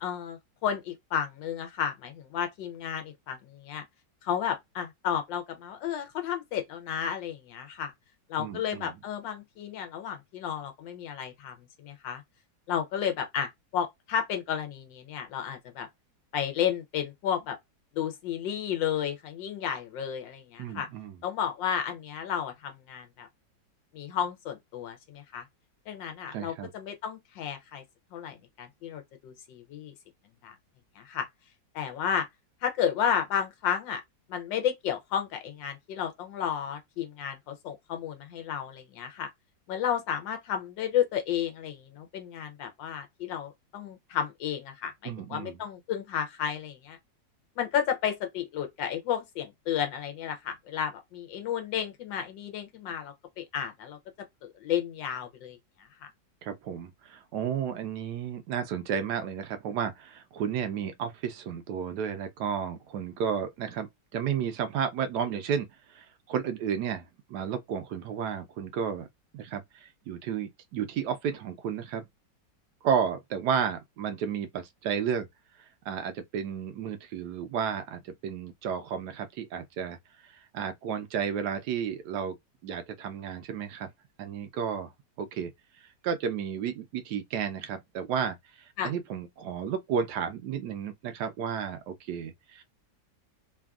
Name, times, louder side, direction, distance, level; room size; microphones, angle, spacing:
voice 1, 0.0-3.8 4.2-7.9 8.3-12.2 12.7-15.9 16.3-17.6 17.9-20.9 21.2-23.3 23.9-25.4 25.9-27.8 28.1-29.9 30.4-30.5 31.0-31.3 31.7-32.3 32.6-34.0 34.3-39.3 39.7-47.0 47.6-54.0 54.4-55.6 56.0-56.1 88.8-88.9, left 9 dB, 85° left, 1.4 m, -32 dB
voice 2, 8.4-8.9 20.6-21.2 26.3-26.7 45.0-45.5 56.4-65.7 65.9-69.1 69.3-72.0 72.8-75.3 75.9-80.0 80.2-82.4 82.6-83.9 84.2-84.9 85.2-85.5 86.0-88.4 88.8-92.6, right 7 dB, 75° right, 1.1 m, -32 dB
3.3 x 2.3 x 2.3 m
omnidirectional pair, 1.9 m